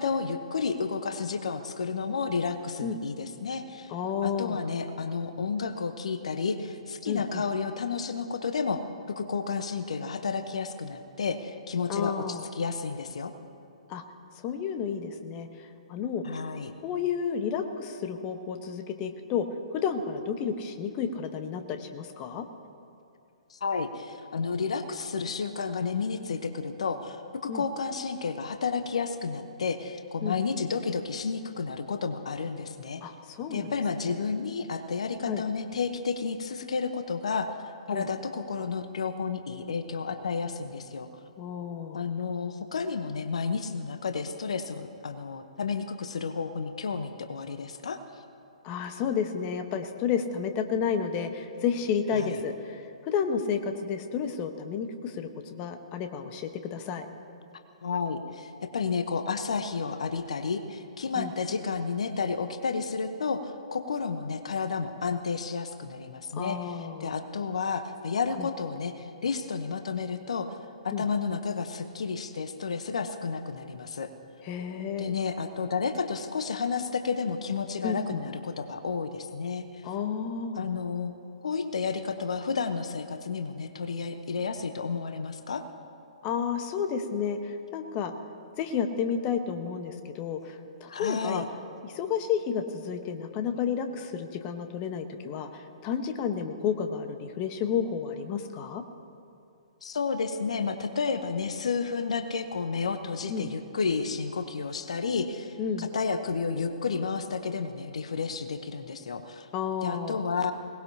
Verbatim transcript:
体をゆっくり動かす時間を作るのもリラックスうん。にいいですね。ああとはあ、ね、あの音楽を聴いたり、好きなうんうん。香りを楽しむことでも副交感神経が働きやすくなって気持ちが落ち着きあやすいんですよ。あ、あ、そういうのいいですね。あの、はい。こういうリラックスする方法を続けていくと、普段からドキドキしにくい体になったりしますか？はい。あの、リラックスする習慣がね、身についてくると、副うん、交感神経が働きやすくなって、こう、うん。毎日ドキドキしにくくなることもあるんですあ、ね。で、やっそうなんぱりまあ自ですね。分に合ったやりはい。方をね、定期的に続けることが、うん。体と心の両方にいい影響を与えやすいんですよ。ああ、あの、他にもね、毎日の中でストレスを、あの、ためにくくする方法に興味っておありですか？ああ、そうですね。やっぱりストレス溜めたくないので、ぜひ知りたいはい。です。普段の生活でストレスを溜めにくくするコツがあれば教えてください。はい。やっぱりね、こう朝日を浴びたり、決まうん。った時間に寝たり起きたりすると、心もね、体も安定しやすくなりますあね。で、ああ、とは、やるはい。ことをね、リストにまとめると、うん。頭の中がすっきりしてストレスが少なくなります。へえ。でね、あと誰かと少し話すだけでも気持ちが楽にうんうん。なることが多いですね。ああの、こういったやり方は普段の生活にもね、取り入れやすいと思われますか？ああ、そうですね。なんか、ぜひやってみたいと思うんですけど、例えば、はい。忙しい日が続いてなかなかリラックスする時間が取れないときは、短時間でも効果があるリフレッシュ方法はありますか？そうですね。まあ、例えばね、数分だけこう目を閉じてゆっうん。くり深呼吸をしたり、うん。肩や首をゆっくり回すだけでもね、リフレッシュできるんですよ。あで、あとあ。は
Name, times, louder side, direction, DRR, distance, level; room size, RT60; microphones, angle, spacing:
voice 1, 0.0-3.9 4.2-8.8 9.1-13.3 16.2-16.7 23.5-33.0 33.5-37.5 37.9-41.1 41.9-48.0 52.1-52.4 57.8-70.6 70.8-74.1 75.0-79.7 80.6-81.1 81.4-85.6 90.9-91.4 99.8-109.5 109.8-110.5, left 5 dB, 65° left, 8 dB, 1.0 m, -31 dB
voice 2, 3.9-4.6 7.1-7.4 11.9-12.5 13.9-14.0 14.4-16.4 16.8-19.5 19.7-22.4 27.5-27.6 30.2-30.4 33.0-33.7 34.1-34.2 35.3-35.4 37.9-38.1 41.4-42.0 48.6-57.1 61.1-61.3 66.3-67.1 68.4-68.5 70.9-71.1 74.4-75.1 77.8-78.2 79.8-80.7 86.2-88.1 88.6-91.4 91.8-98.8 103.3-103.5 105.6-105.9 109.5-110.2, left 7 dB, 30° left, 7 dB, 1.1 m, -31 dB
22.0 x 19.0 x 2.8 m, 2.6 s
figure-of-eight pair, 120°, 4 cm